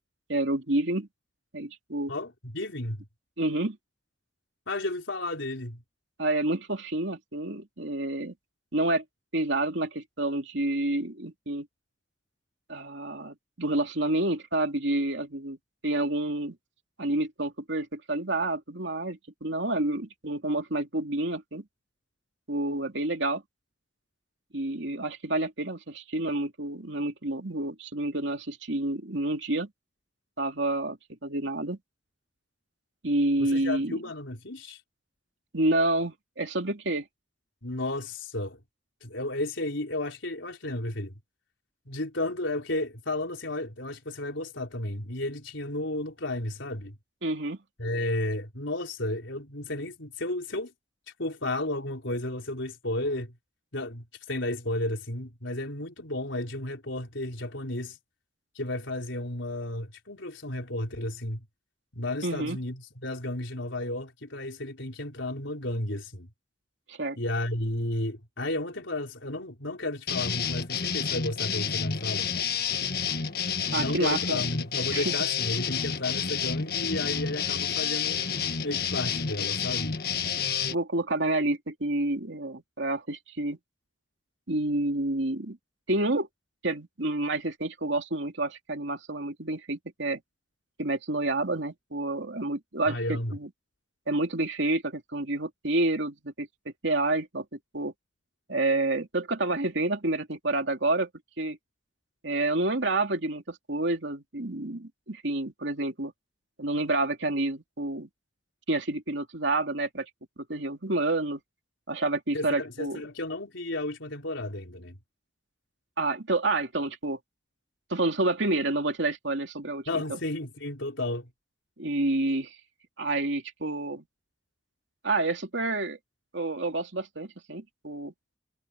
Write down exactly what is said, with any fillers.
que era o Given. Aí, tipo. Ó, Given? Uhum. Ah, já ouvi falar dele. Aí é muito fofinho, assim. É... Não é pesado na questão de, enfim, ah, do relacionamento, sabe? De, às vezes, tem alguns animes que são super sexualizados e tudo mais. Tipo, não, é tipo, um romance mais bobinho, assim. Tipo, é bem legal. E eu acho que vale a pena você assistir, não é muito, não é muito longo. Se eu não me engano, eu assisti em, em um dia. Tava sem fazer nada. Você já viu E Banana Fish? não, é sobre o quê? Nossa, eu- esse aí, eu acho que, eu acho que ele é meu preferido. De tanto, é porque, falando assim, eu eu acho que você vai gostar também. E ele tinha no, no Prime, sabe? Uhum. É, nossa, eu não sei nem se eu, se eu, tipo, falo alguma coisa ou se eu dou spoiler, da- tipo, sem dar spoiler, assim, mas é muito bom, é de um repórter japonês que vai fazer uma, tipo, um profissão repórter, assim, lá nos Estados Uhum. Unidos, sobre as gangues de Nova York, e para isso ele tem que entrar numa gangue, assim. E Certo. aí, aí é uma temporada, só. Eu não, não quero te falar muito, mas tenho certeza que você vai gostar pelo que você tá me falando. Ah, Não que quero te massa. falar muito, só vou deixar assim. Ele tem que entrar nessa gangue e aí ele acaba fazendo meio que parte dela, sabe? Vou colocar na minha lista aqui é, para assistir. E tem um que é mais recente que eu gosto muito, eu acho que a animação é muito bem feita, que é Kimetsu no Yaiba, né? Tipo, é muito, eu acho Ai, que é, amo. tipo, é muito bem feito a questão de roteiro, dos efeitos especiais, nossa, tipo, é, tanto que eu tava revendo a primeira temporada agora, porque é, eu não lembrava de muitas coisas, e, enfim, por exemplo, eu não lembrava que a Nezuko tinha sido hipnotizada, né, pra, tipo, proteger os humanos, eu achava que Você isso era, sabe, você tipo, sabe que eu não vi a última temporada ainda, né? ah, então, ah, então, tipo, tô falando sobre a primeira, não vou te dar spoiler sobre a última, Não, então. sim, sim, total. E aí, tipo, ah, é super. Eu, eu gosto bastante, assim, tipo.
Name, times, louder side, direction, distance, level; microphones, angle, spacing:
voice 1, 0.3-1.1 1.5-2.1 3.4-3.8 6.2-8.3 8.7-9.0 9.3-11.7 12.7-15.6 15.8-16.6 17.0-21.6 22.5-23.4 24.5-29.7 30.4-31.8 33.0-33.9 35.5-37.1 47.2-47.6 62.2-62.6 66.9-67.2 73.7-74.4 74.9-75.2 80.6-83.6 84.5-85.6 85.9-86.3 86.6-90.2 90.8-93.5 94.1-97.4 97.7-97.9 98.5-101.1 101.4-101.6 102.2-106.1 106.6-108.1 108.7-110.1 110.5-111.4 111.9-113.0 116.0-117.2 117.9-120.2 121.8-122.5 123.0-124.1 125.0-126.0 126.3-128.1, right 2 dB, 70° right, 2.8 m, -29 dB
voice 2, 2.1-3.0 4.7-5.8 33.4-34.8 37.6-38.6 39.0-41.2 41.9-47.0 47.8-50.7 51.2-53.4 53.7-58.0 58.5-61.4 61.9-66.3 67.2-72.4 73.7-78.2 78.6-80.0 92.9-93.4 112.3-115.0 119.9-121.3, left 1 dB, 75° left, 4.2 m, -33 dB
sound 1, 70.1-80.7, left 7 dB, 55° left, 1.5 m, -29 dB
head